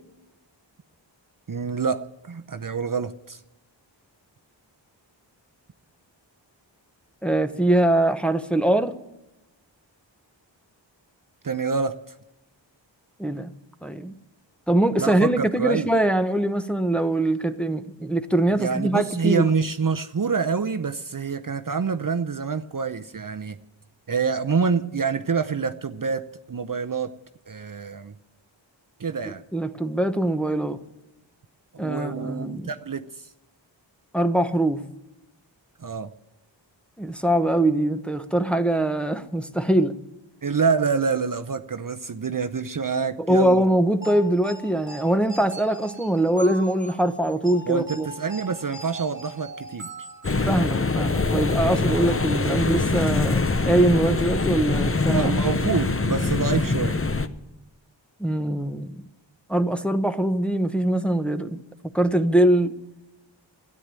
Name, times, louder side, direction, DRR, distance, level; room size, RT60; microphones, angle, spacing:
voice 1, 1.5-3.4 11.4-12.0 15.0-15.9 18.5-23.6 24.1-27.1 27.5-28.1 29.0-29.4 31.7-33.1 35.8-36.1 40.4-43.6 47.7-49.9 51.6-51.9 55.1-57.0, right 5 dB, 45° right, 9 dB, 0.7 m, -26 dB
voice 2, 7.2-8.9 13.2-13.5 13.8-14.1 14.7-19.5 29.3-30.8 31.8-32.7 34.1-34.8 37.0-39.9 43.2-48.1 50.5-55.3 58.2-59.0 59.5-61.6 61.9-62.8, right 1 dB, ahead, 8 dB, 1.0 m, -22 dB
sound 1, 44.0-50.9, right 1 dB, 25° right, 2.0 m, -40 dB
sound 2, 50.2-57.3, left 3 dB, 30° left, 0.9 m, -23 dB
13.5 x 9.7 x 8.9 m, 0.91 s
wide cardioid pair, 65°, 46 cm